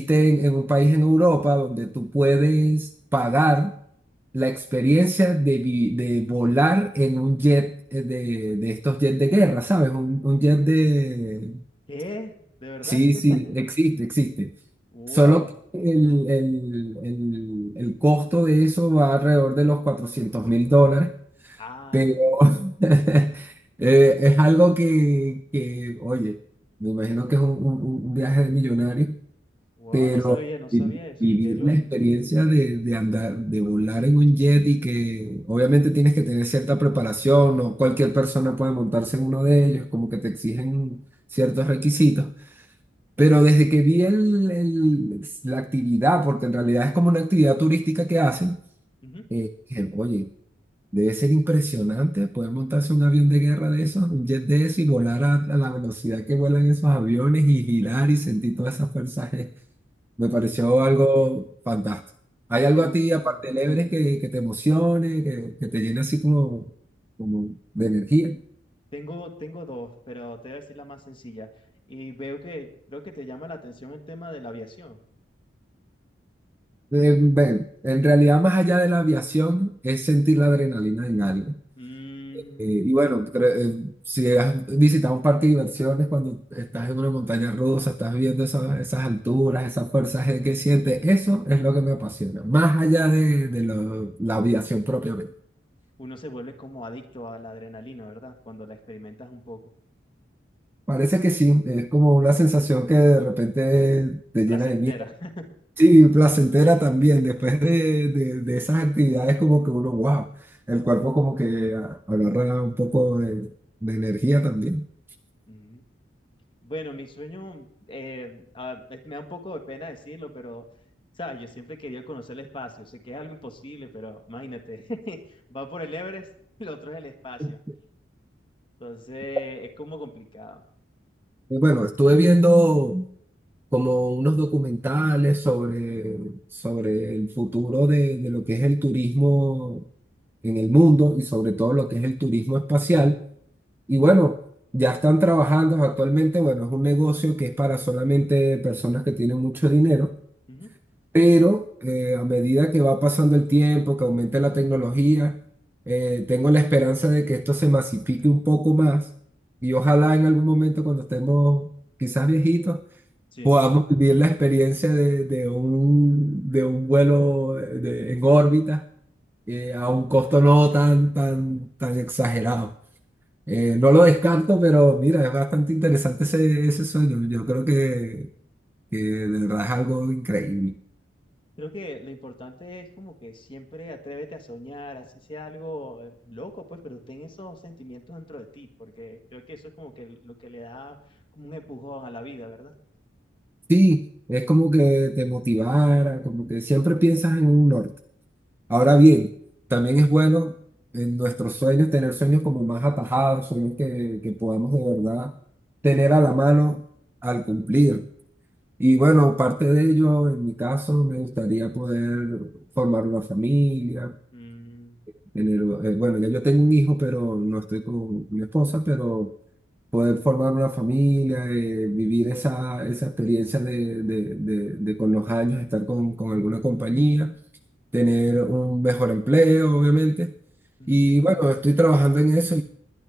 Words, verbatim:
en, en un país en Europa donde tú puedes pagar la experiencia de, vi- de volar en un jet eh, de, de estos jets de guerra, ¿sabes? Un, un jet de... ¿Qué? ¿De verdad? Sí, sí, existe, existe. Wow. Solo que el, el, el, el costo de eso va alrededor de los cuatrocientos mil dólares, pero Ah, eh, es algo que, que, oye, me imagino que es un, un- un viaje de millonario, wow, no pero sabía, no vi- sabía eso. ¿Y qué es vivir la lo? experiencia de, de andar, de volar en un jet y que obviamente tienes que tener cierta preparación, no cualquier persona puede montarse en uno de ellos, como que te exigen ciertos requisitos. Pero desde que vi el- el- la actividad, porque en realidad es como una actividad turística que hacen, Ujú. eh, dije, oye, debe ser impresionante poder montarse un avión de guerra de esos, un jet de eso y volar a, a la velocidad que vuelan esos aviones y girar y sentir todas esas fuerzas. Me pareció algo fantástico. ¿Hay algo a ti, aparte del Uh. Everest, que, que te emocione, que, que te llene así como, como de energía? Tengo, tengo dos, pero te voy a decir la más sencilla. Y veo que, creo que te llama la atención el tema de la aviación. Eh, ven, en realidad, más allá de la aviación, es sentir la adrenalina en algo. Mm, Eh, y bueno, cre- eh, si has visitado un parque de diversiones, cuando estás en una montaña rusa, estás viendo esas, esas alturas, esas fuerzas G que sientes, eso es lo que me apasiona, más allá de, de lo- la aviación propiamente. uno se vuelve como adicto a la adrenalina, ¿verdad? Cuando la experimentas un poco. Parece que sí, es como una sensación que de repente te llena de miedo. Placentera. Sí, placentera también, después de, de- de esas actividades como que uno, wow, el cuerpo como que a- agarra un poco de, de energía también. Ujú. Bueno, mi sueño, eh, ah, es- me da un poco de pena decirlo, pero, ¿sabes? Yo siempre quería conocer el espacio. Sé que es algo imposible, pero imagínate, va por el Everest, el otro es el espacio. Entonces, es como complicado. Y bueno, estuve viendo como unos documentales sobre, sobre el futuro de, de lo que es el turismo en el mundo y sobre todo lo que es el turismo espacial. Y bueno, ya están trabajando actualmente, bueno, es un negocio que es para solamente personas que tienen mucho dinero, Ujú. pero eh, a medida que va pasando el tiempo, que aumente la tecnología, eh, tengo la esperanza de que esto se masifique un poco más y ojalá en algún momento cuando estemos quizás viejitos, Sí. podamos vivir la experiencia de, de un, de un vuelo de- en órbita eh, a un costo no tan, tan, tan exagerado. Eh, no lo descarto, pero mira, es bastante interesante ese, ese sueño. Yo creo que, que de verdad es algo increíble. Creo que lo importante es como que siempre atrévete a soñar, así sea algo eh, loco, pues, pero ten esos sentimientos dentro de ti, porque creo que eso es como que lo que le da como un empujón a la vida, ¿verdad? Sí, es como que te motivara, como que siempre piensas en un norte. Ahora bien, también es bueno en nuestros sueños tener sueños como más atajados, sueños que, que podamos de verdad tener a la mano al cumplir. Y bueno, parte de ello, en mi caso, me gustaría poder formar una familia, Mm, tener, eh, bueno, ya yo tengo un hijo, pero no estoy con mi esposa, pero poder formar una familia, eh, vivir esa, esa experiencia de, de- de- de con los años estar con, con alguna compañía, tener un mejor empleo, obviamente. ujú. Y bueno, estoy trabajando en eso.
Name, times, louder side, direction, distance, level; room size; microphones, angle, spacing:
voice 1, 0.0-3.7 4.3-11.6 12.8-14.5 15.1-15.4 15.7-21.1 21.4-21.6 21.9-23.5 23.8-26.4 26.8-29.2 29.9-30.4 30.7-30.9 31.2-41.0 41.3-42.6 43.2-48.6 49.3-50.3 50.9-59.5 60.2-62.0 62.5-66.7 67.2-68.4 76.9-81.6 82.3-95.3 100.9-104.9 105.8-113.5 113.8-114.8 127.4-127.5 131.5-133.1 133.7-139.8 140.4-143.2 143.9-144.4 144.7-150.1 151.1-155.4 155.9-159.1 159.6-161.7 162.0-162.8 163.4-168.8 169.5-172.7 173.5-178.3 178.9-180.8 193.7-197.9 198.7-199.3 199.7-200.6 200.9-205.4 205.8-206.8 207.2-208.0 208.8-212.5 212.8-214.2 215.3-219.3 219.9-227.3 227.9-230.3 230.9-232.6, right 1 dB, 10° right, 0.4 m, -20 dB
voice 2, 11.9-12.3 12.6-13.4 14.9-15.5 21.6-22.3 29.8-31.7 49.0-49.3 60.6-60.7 62.7-63.4 68.9-71.5 71.9-75.0 81.8-83.0 96.0-99.6 104.5-105.5 115.5-115.8 116.6-120.6 121.1-126.3 126.6-127.6 128.8-130.6 150.5-150.7 163.3-163.5 181.6-192.7 214.3-215.0 230.8-231.0, left 1 dB, 25° left, 1.5 m, -38 dB
20.5 x 11.0 x 3.4 m
head